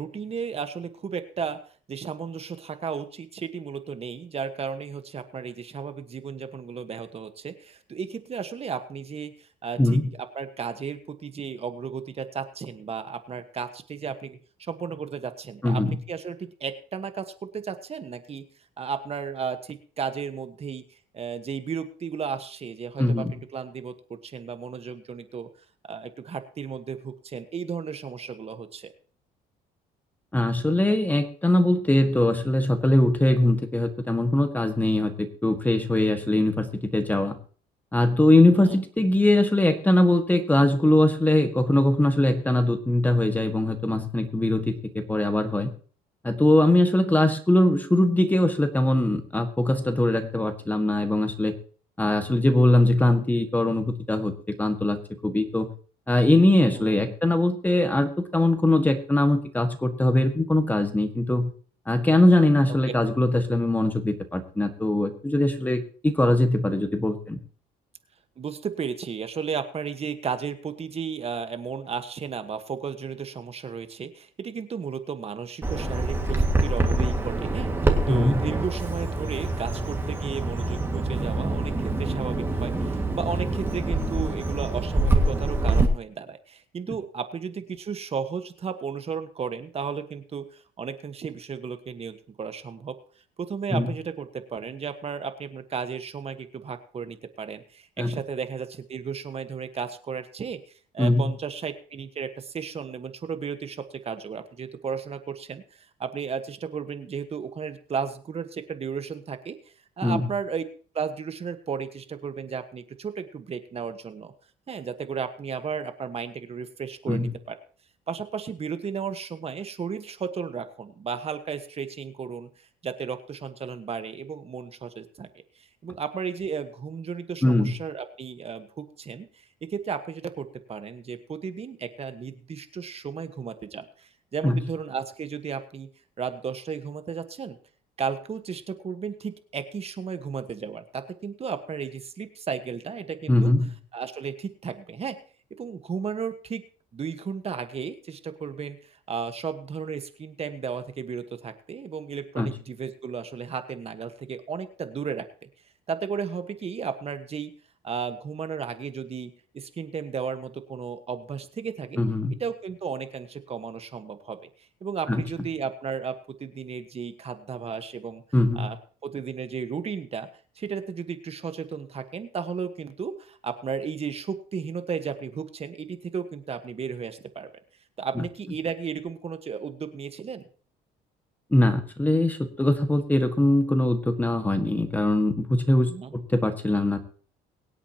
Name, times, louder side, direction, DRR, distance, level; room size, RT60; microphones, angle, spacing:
voice 1, 0.0-1.6 1.9-18.4 18.8-25.5 25.9-28.9 38.5-38.8 56.7-57.1 68.4-93.0 93.4-100.6 100.9-109.6 110.0-110.6 110.9-114.3 114.7-117.5 118.1-125.3 125.6-135.9 136.2-137.6 138.0-143.5 143.9-145.2 145.6-146.6 146.9-155.5 155.9-157.5 157.8-162.0 162.4-164.4 164.8-168.2 168.5-168.8 169.0-170.3 170.6-177.5 178.0-180.4 185.9-186.1, right 6 dB, 35° right, 9 dB, 1.4 m, -34 dB
voice 2, 9.8-10.1 15.6-16.0 23.0-23.3 30.3-37.3 37.9-45.7 46.2-51.5 52.0-54.3 54.6-55.7 56.1-61.5 61.9-67.4 78.1-78.4 93.7-93.9 98.0-98.1 101.0-101.2 110.0-110.3 117.1-117.3 127.4-127.7 134.4-134.6 143.3-143.7 152.4-152.5 162.0-162.3 165.1-165.2 168.3-168.7 178.2-178.3 181.5-187.0, left 1 dB, 10° left, 7 dB, 1.7 m, -21 dB
Bird vocalization bird call bird song, 75.6-85.9, right 2 dB, 15° right, 1.9 m, -25 dB
23.5 x 8.2 x 2.9 m, 0.43 s
cardioid pair, 110°, 17 cm